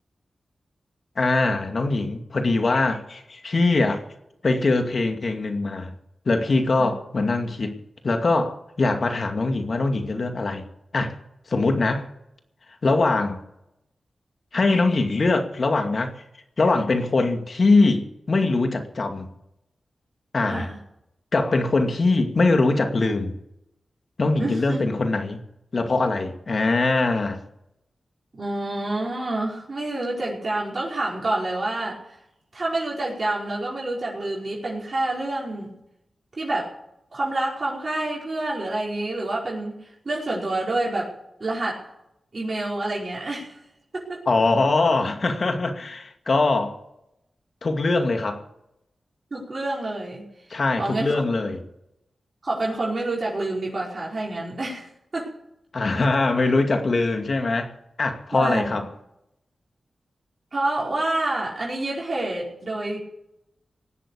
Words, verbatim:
อ่าน้องหญิงพอดีว่าพี่อ่ะไปเจอเพลงเพลงหนึ่งมาแล้วพี่ก็มานั่งคิดแล้วก็อยากมาถามน้องหญิงว่าน้องหญิงจะเลือกอะไรอ่ะสมมุตินะระหว่างให้น้องหญิงเลือกระหว่างนะระหว่างเป็นคนที่ไม่รู้จักจำอ่ากับเป็นคนที่ไม่รู้จักลืมน้องหญิงจะเลือกเป็นคนไหนแล้วเพราะอะไรอ่าอ๋อไม่รู้จักจำต้องถามก่อนเลยว่าถ้าไม่รู้จักจำแล้วก็ไม่รู้จักลืมนี้เป็นแค่เรื่องที่แบบความรักความใคร่เพื่อนหรืออะไรอย่างนี้หรือว่าเป็นเรื่องส่วนตัวด้วยแบบรหัสอีเมลอะไรเงี้ย อ๋อก็ทุกเรื่องเลยครับ ทุกเรื่องเลยใช่ทุกอ๋องั้นขอเรื่องเลยขอเป็นคนไม่รู้จักลืมดีกว่าค่ะถ้าอย่างนั้น อ่าไม่รู้จักลืมใช่ไหมอ่ะเพราะอะไรครับใช่ เพราะว่าอันนี้ยึดเหตุโดย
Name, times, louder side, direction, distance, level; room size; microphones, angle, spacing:
voice 1, 1.2-4.1 4.4-6.0 6.3-7.8 8.0-10.6 10.9-11.2 11.5-12.1 12.8-13.4 14.5-16.1 16.6-19.3 20.3-20.7 21.3-23.4 24.2-25.4 25.7-27.4 44.3-46.8 47.6-48.4 50.5-51.6 55.7-57.7 58.0-58.8, left 3 dB, 60° left, 2.3 m, -22 dB
voice 2, 20.4-20.8 24.4-24.8 28.4-32.2 32.5-35.7 36.4-36.8 37.1-41.2 41.4-41.9 42.3-43.6 43.9-44.2 49.3-50.3 50.8-51.5 52.4-55.3 58.3-58.8 60.5-63.0, right 2 dB, 50° right, 5.3 m, -28 dB
19.0 x 7.8 x 8.4 m
cardioid pair, 45°, 0 cm